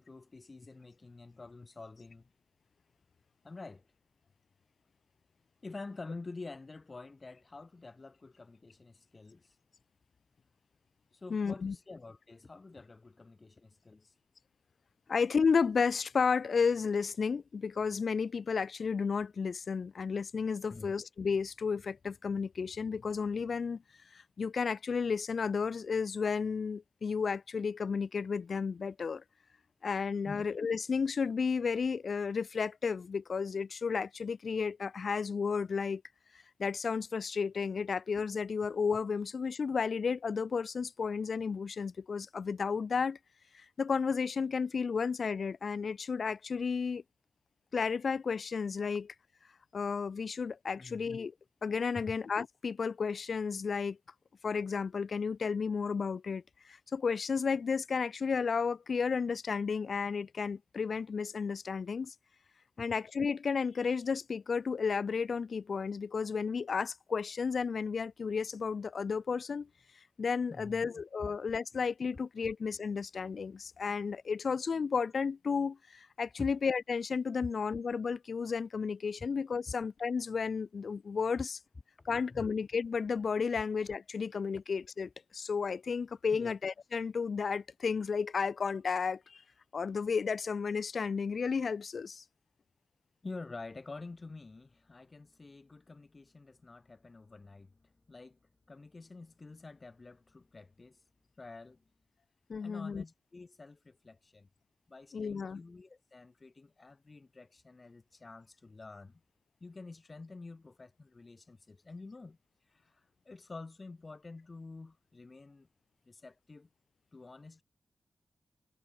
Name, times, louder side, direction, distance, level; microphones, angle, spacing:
voice 1, 0.0-2.3 3.4-3.8 5.6-9.5 11.1-14.1 20.7-20.9 30.2-30.5 50.7-51.1 51.9-52.2 70.5-71.3 76.4-76.5 81.4-81.5 82.0-82.5 86.3-86.5 93.2-101.0 101.4-101.8 102.6-104.5 104.9-109.2 109.6-112.4 112.7-115.7 116.1-116.7 117.1-117.6, left 3 dB, 35° left, 3.5 m, -48 dB
voice 2, 11.3-11.7 15.1-23.8 24.1-29.2 29.8-36.0 36.6-43.2 43.8-47.0 47.7-49.1 49.7-51.3 51.6-54.0 54.4-62.1 62.8-69.7 70.2-81.6 82.0-89.4 89.7-92.2 102.5-103.0 105.1-105.6, left 5 dB, 60° left, 0.8 m, -33 dB
wide cardioid pair, 105°, 0 cm